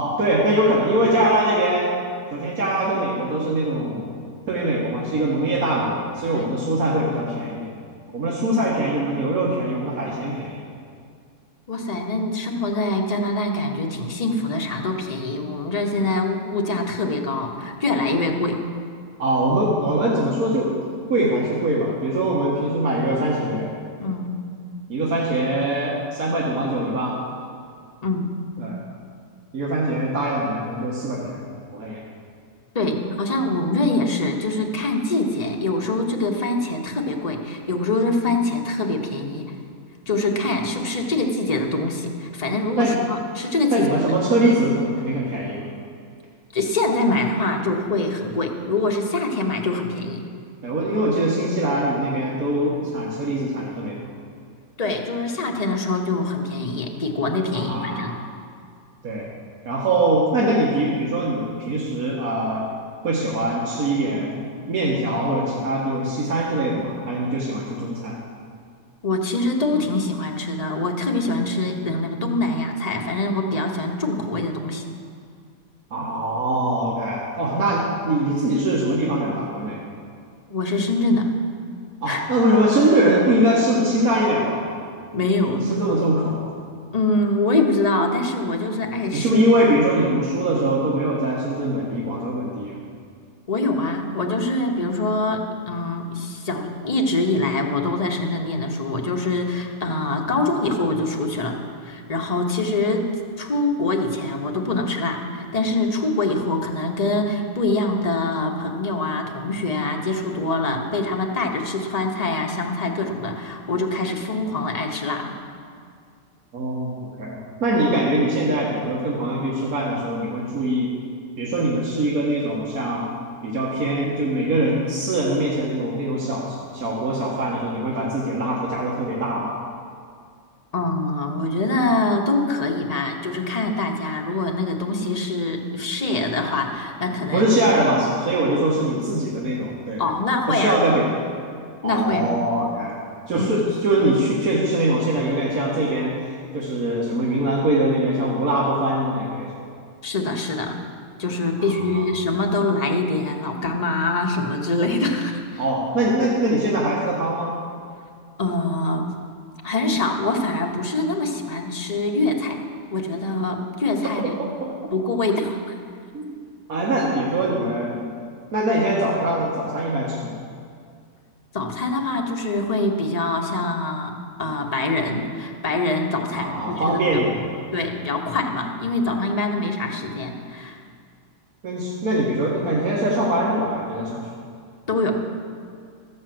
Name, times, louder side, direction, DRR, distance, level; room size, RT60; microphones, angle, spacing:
voice 1, 0.0-1.9 2.3-4.1 4.5-7.7 8.1-10.6 19.2-20.7 21.1-23.7 24.9-27.2 28.6-28.8 29.5-31.4 31.7-32.0 42.8-43.0 43.7-45.7 50.6-54.1 57.5-58.2 59.0-59.2 59.7-62.7 63.0-68.2 75.9-79.8 82.0-84.6 85.5-86.4 89.1-92.8 116.5-120.9 121.4-123.1 123.4-129.5 137.3-140.0 140.5-141.1 141.8-143.0 143.3-149.5 151.6-152.0 155.6-157.5 164.2-164.7 166.1-166.4 166.7-168.1 168.5-170.4 176.3-177.7 181.6-184.2, right 1 dB, 85° right, -4 dB, 1.9 m, -22 dB
voice 2, 11.7-18.6 24.0-24.4 28.0-28.4 32.7-39.5 40.1-43.9 46.5-50.2 54.8-58.1 69.0-74.9 80.5-81.3 82.1-82.2 85.1-85.6 86.9-89.4 93.5-103.1 103.4-115.3 130.7-137.5 140.0-140.8 141.8-142.3 143.3-143.5 150.0-150.8 151.2-155.6 158.4-159.1 159.6-162.6 162.9-164.4 164.9-165.7 171.5-174.1 174.4-177.2 177.7-180.8 184.9-185.2, left 2 dB, 30° left, 2 dB, 1.0 m, -24 dB
14.0 x 6.4 x 7.7 m, 2.2 s
omnidirectional pair, 1.5 m